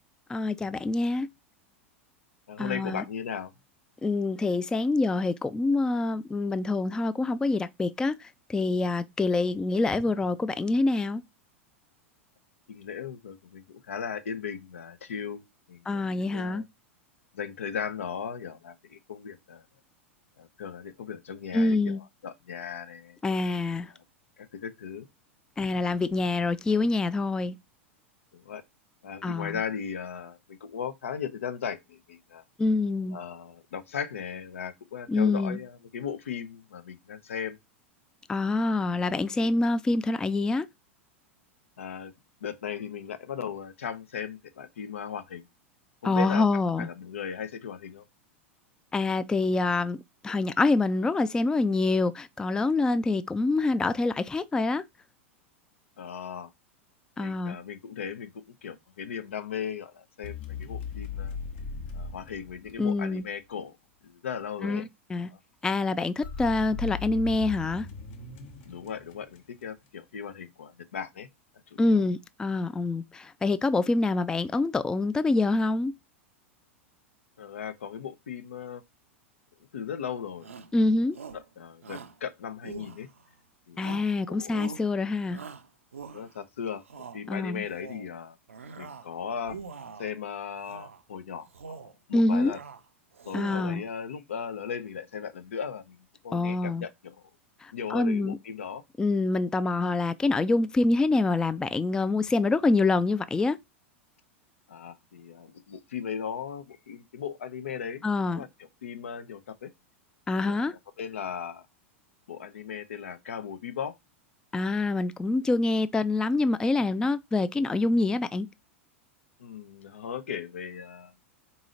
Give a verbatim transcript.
Ờ, chào bạn nha. Ờ, Ờ, hôm nay của bạn như thế nào? ừm, thì sáng giờ thì cũng, ơ, ừm, bình thường thôi, cũng hông có gì đặc biệt á. Thì, à, kỳ lị nghỉ lễ vừa rồi của bạn như thế nào? Kỳ nghỉ lễ vừa rồi của mình cũng khá là yên bình và chill. Mình, ờ, Ờ, vậy cũng, hả? a, dành thời gian đó, kiểu, làm những cái công việc, ờ, ờ, thường là những công việc ở trong nhà như kiểu, Ừm. dọn nhà này, À. ờ, các thứ, các thứ. À, là làm việc nhà rồi chill ở nhà thôi. Đúng vậy. Và thì ngoài Ờ. ra thì, ờ, mình cũng có khá là nhiều thời gian rảnh để mình, ờ, Ừm. ờ, đọc sách nè, và cũng, a, theo dõi, Ừm. a, mấy cái bộ phim mà mình đang xem. Ờ, là bạn xem, ơ, phim thể loại gì á? À, đợt này thì mình lại bắt đầu, à, chăm xem thể loại phim, a, hoạt hình. Không biết là bạn có phải Ồ! là một người hay xem phim hoạt hình không? À, thì, ờ, hồi nhỏ thì mình rất là xem rất là nhiều, còn lớn lên thì cũng ha đổi thể loại khác rồi á. Ờ, mình, Ờ. ờ, mình cũng thế, mình cũng, kiểu, có cái niềm đam mê, gọi là, xem mấy cái bộ phim, ơ, ờ, hoạt hình với những cái bộ Ừm. anime cổ từ rất là lâu rồi ấy. À, Đó. à, là bạn thích, ơ, thể loại anime hả? Đúng vậy, đúng vậy, mình thích, a, kiểu, phim hoạt hình của Nhật Bản ấy, là chủ yếu. Ừm, ờ, ừm. Vậy thì có bộ phim nào mà bạn ấn tượng tới bây giờ hông? Thật ra có cái bộ phim, ơ, cũng từ rất lâu rồi, Ừm hứm. tận, ờ, gần cận năm hai nghìn ấy, thì, À, ờ cũng xa xưa rồi ha. rất là xa xưa. Bộ phim Ờ. anime đấy thì, ờ, mình có, a, xem, a, hồi nhỏ một Ừm vài hứm. lần, rồi sau Ờ. đấy, a, lúc, a, lớn lên mình lại xem lại lần nữa và mình cũng có nghe cảm Ồ. nhận, kiểu, nhiều hơn về cái Ừm, bộ phim đó. ừm, mình tò mò là cái nội dung phim như thế nào mà làm bạn, ờ, mua xem lại rất là nhiều lần như vậy á? À, thì, à, bộ bộ phim đấy nó bộ phim cái bộ anime đấy nó Ờ. là, kiểu, phim, a, nhiều tập ấy, À thì, à, há. nó có tên là bộ anime tên là Cowboy Bebop. À, mình cũng chưa nghe tên lắm, nhưng mà ý là nó về cái nội dung gì á bạn? Ừm, nó kể về, à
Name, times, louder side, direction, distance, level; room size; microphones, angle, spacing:
voice 1, 0.3-1.3 2.6-3.0 4.0-11.2 15.9-16.6 21.5-22.0 23.2-23.9 25.6-27.6 29.2-29.6 32.6-33.2 35.1-35.6 38.3-40.7 46.0-46.9 48.9-54.8 57.2-57.6 62.8-63.2 64.6-65.3 65.6-67.9 71.8-75.9 80.7-81.2 83.8-85.4 87.3-87.6 92.1-92.5 93.3-93.8 96.3-96.8 97.6-98.4 99.0-103.6 108.0-108.4 110.3-110.7 114.5-118.5, left 3 dB, 10° left, 0.3 m, -26 dB
voice 2, 2.5-3.5 12.7-15.4 15.7-16.6 17.3-19.6 20.4-23.2 23.9-24.0 24.4-25.1 28.3-28.6 29.0-32.4 33.1-37.6 41.8-42.1 42.4-45.4 46.0-46.5 46.8-48.0 56.0-56.5 57.2-61.4 61.9-63.7 64.0-64.9 65.3-65.4 68.6-71.3 71.8-72.0 77.4-78.8 79.7-80.5 81.6-83.1 83.7-84.7 86.1-88.4 88.8-89.6 90.0-92.6 93.2-96.0 96.2-97.2 97.7-98.8 104.7-109.7 110.3-110.7 111.0-111.6 112.3-114.0 119.4-121.1, left 7 dB, 80° left, 0.7 m, -37 dB
sound 1, 60.2-63.2 66.2-69.7, left 5 dB, 60° left, 1.0 m, -38 dB
Shout, 80.4-80.8 81.1-81.5 81.8-82.2 82.6-83.3 83.8-84.2 84.5-84.9 85.3-86.4 86.8-87.2 87.6-88.1 88.5-89.1 89.4-90.1 90.6-91.0 91.4-91.9 92.3-92.8 93.1-93.8, right 5 dB, 85° right, 0.5 m, -43 dB
4.0 x 3.0 x 3.8 m
hypercardioid pair, 95°, 7 cm